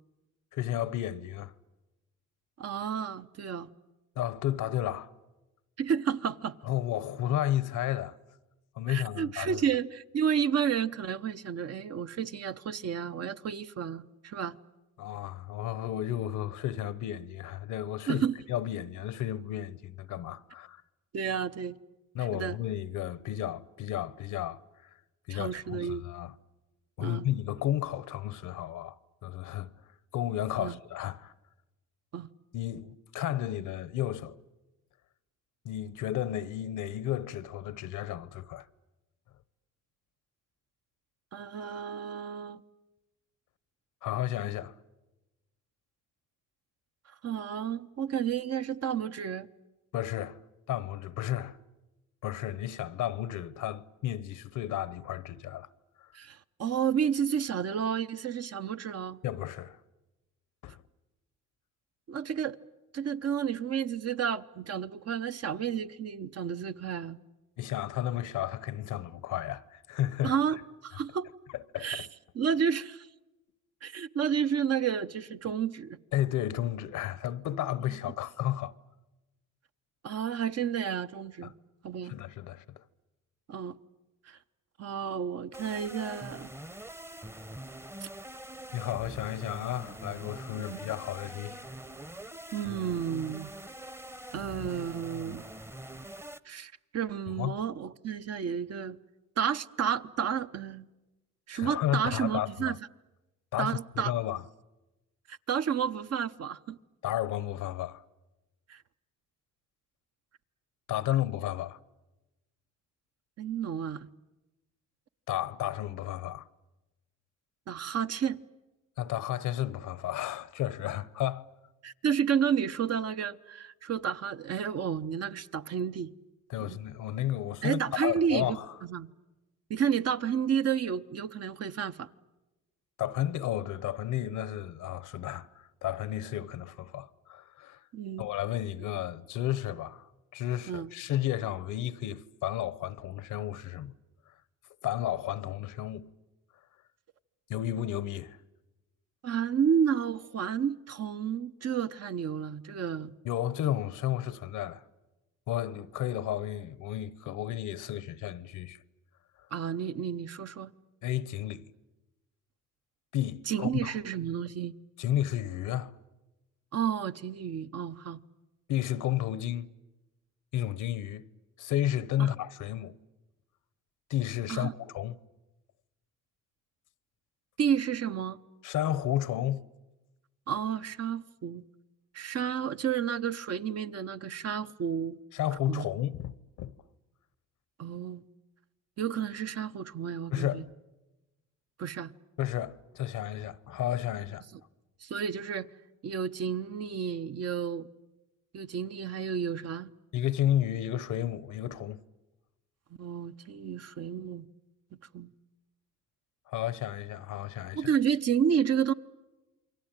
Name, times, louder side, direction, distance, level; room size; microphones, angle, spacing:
voice 1, 0.5-1.5 4.2-5.1 6.6-8.1 8.8-9.6 15.0-20.8 22.1-24.9 25.3-26.3 27.0-29.0 29.2-29.7 30.1-31.3 32.5-34.4 35.6-38.7 44.0-44.7 49.9-50.4 50.7-51.6 52.2-55.7 56.0-56.1 59.2-59.8 60.6-60.8 67.6-70.4 71.5-72.1 76.1-78.7 81.4-81.5 82.1-82.8 88.7-91.6 97.4-97.6 101.5-102.8 103.5-104.4 107.0-108.0 110.9-111.8 115.3-116.5 119.0-121.4 126.5-128.7 133.0-137.8 138.2-140.1 140.3-143.9 144.8-146.1 147.5-148.4 153.2-154.8 155.5-158.8 161.0-161.7 163.1-164.0 165.0-165.9 168.7-169.7 170.5-171.2 171.6-173.0 174.1-175.2 178.6-179.6 185.3-186.7 190.3-190.7 192.4-194.4 200.1-202.0 206.5-207.9, left 12 dB, 80° left, 1.0 m, -32 dB
voice 2, 2.6-3.7 5.8-6.5 8.9-14.6 18.1-18.4 21.1-21.8 22.3-22.6 25.3-26.0 27.0-27.2 30.6-30.8 32.1-32.3 41.3-42.6 47.2-49.5 56.1-59.2 62.1-62.6 62.9-67.2 70.2-70.6 70.8-71.3 71.8-72.1 72.3-73.1 73.8-76.0 80.0-81.5 81.8-82.1 83.5-83.8 84.3-84.4 84.8-86.5 90.7-90.8 92.5-93.5 94.3-95.4 96.4-99.0 99.4-100.9 101.5-102.8 103.6-104.1 105.3-106.8 108.7-108.8 113.4-114.1 117.7-118.4 121.8-126.1 126.6-126.8 127.6-129.1 129.7-132.1 137.9-138.2 140.7-140.9 149.2-153.1 159.5-160.7 163.5-164.7 166.7-168.2 172.2-172.3 174.5-174.7 177.6-178.4 180.5-181.6 182.1-185.2 185.7-185.8 187.8-188.2 189.0-190.7 191.8-192.1 195.0-195.7 196.0-197.9 198.5-199.9 203.0-204.5 205.1-205.3 207.7-208.9, right 8 dB, 55° right, 1.0 m, -31 dB
sound 1, 85.5-96.4, right 1 dB, 10° right, 0.9 m, -44 dB
28.5 x 23.0 x 9.0 m
cardioid pair, 90°, 30 cm